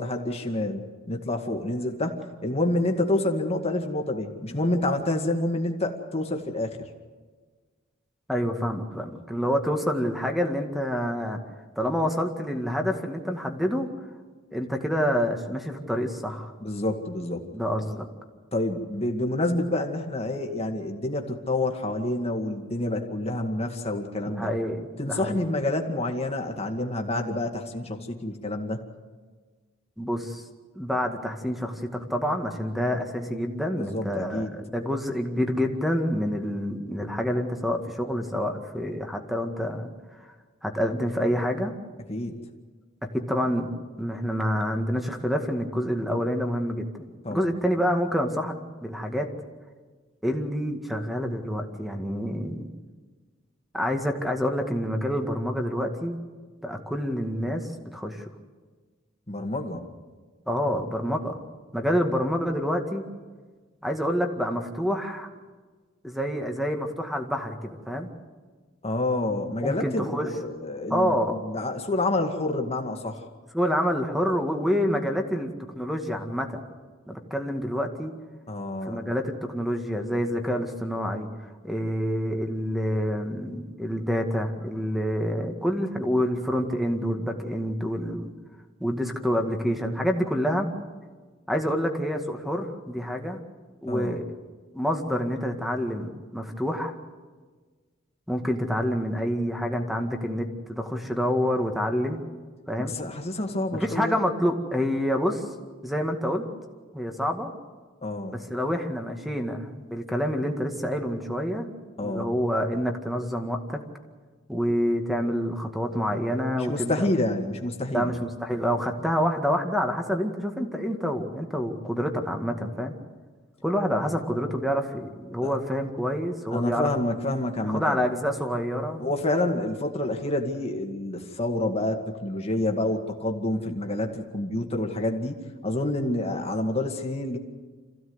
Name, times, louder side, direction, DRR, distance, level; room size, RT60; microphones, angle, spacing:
voice 1, 0.0-6.8 16.6-17.4 18.5-24.5 25.0-28.8 33.7-34.5 42.1-42.4 47.2-47.5 59.3-59.8 68.8-73.2 78.5-79.0 93.9-94.2 102.8-104.1 108.0-108.4 112.0-112.3 116.7-118.1 125.4-125.5 126.5-128.0 129.0-137.4, left 2 dB, 30° left, 3 dB, 2.1 m, -28 dB
voice 2, 8.3-11.4 11.8-13.9 14.5-16.5 17.5-18.1 24.3-25.4 30.0-30.4 30.8-39.9 40.6-41.7 43.1-43.7 44.0-48.6 48.8-49.3 50.2-52.7 53.7-56.2 56.6-58.3 60.5-61.4 61.7-63.0 63.8-65.3 66.0-68.1 69.6-70.3 70.9-71.4 73.5-76.6 77.1-78.1 78.9-81.3 81.6-88.3 88.8-90.7 91.5-93.4 93.8-94.2 94.7-96.9 98.3-102.2 102.7-102.9 103.7-105.4 105.8-106.4 106.9-107.5 108.3-111.7 112.0-113.8 114.5-117.1 117.9-123.0 123.6-126.9 127.6-129.1, equal, ahead, 4 dB, 2.0 m, -27 dB
27.0 x 15.5 x 8.1 m, 1.4 s
head